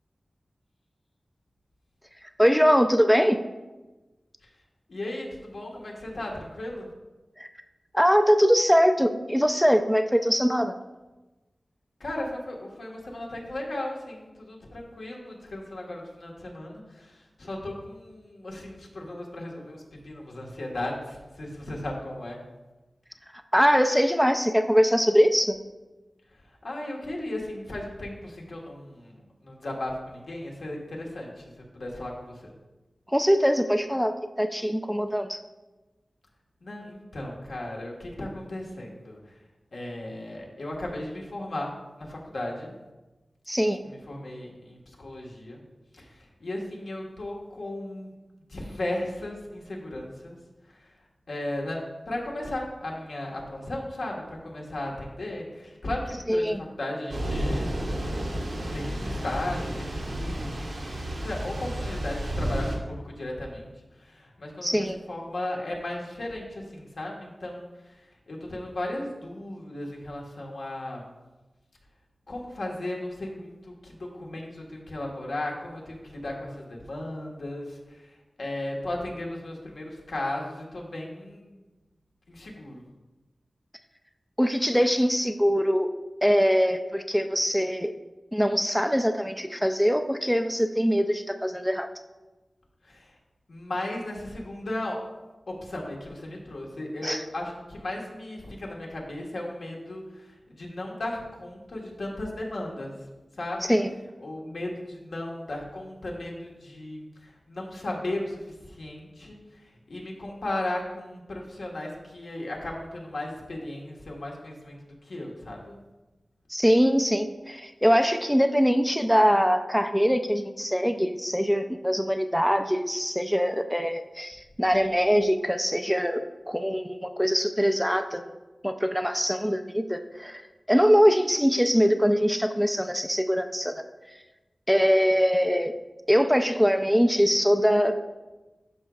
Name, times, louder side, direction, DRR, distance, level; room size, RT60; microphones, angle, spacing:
voice 1, 2.4-3.4 7.4-7.5 7.9-10.7 23.5-25.6 33.1-35.4 43.5-43.8 56.3-56.6 64.6-65.0 84.4-85.9 86.2-87.9 88.3-91.9 97.0-97.2 103.7-103.9 116.5-128.2 128.6-130.4 130.7-133.7 134.7-135.7 136.1-138.1, equal, ahead, 7 dB, 0.3 m, -22 dB
voice 2, 4.9-6.9 12.0-22.4 26.3-32.5 36.6-39.4 39.7-42.8 43.8-45.6 45.9-48.1 48.5-50.4 50.6-50.9 51.3-57.7 58.7-60.6 61.0-71.0 72.3-81.6 82.3-82.8 92.8-93.2 93.5-95.0 95.5-102.9 103.3-103.8 104.2-114.8 115.0-115.8, left 1 dB, 85° left, -2 dB, 1.4 m, -36 dB
Thunder / Rain, 57.1-62.8, right 1 dB, 90° right, 1.3 m, -31 dB
11.5 x 5.0 x 2.3 m, 1.1 s
wide cardioid pair, 85°, 0 cm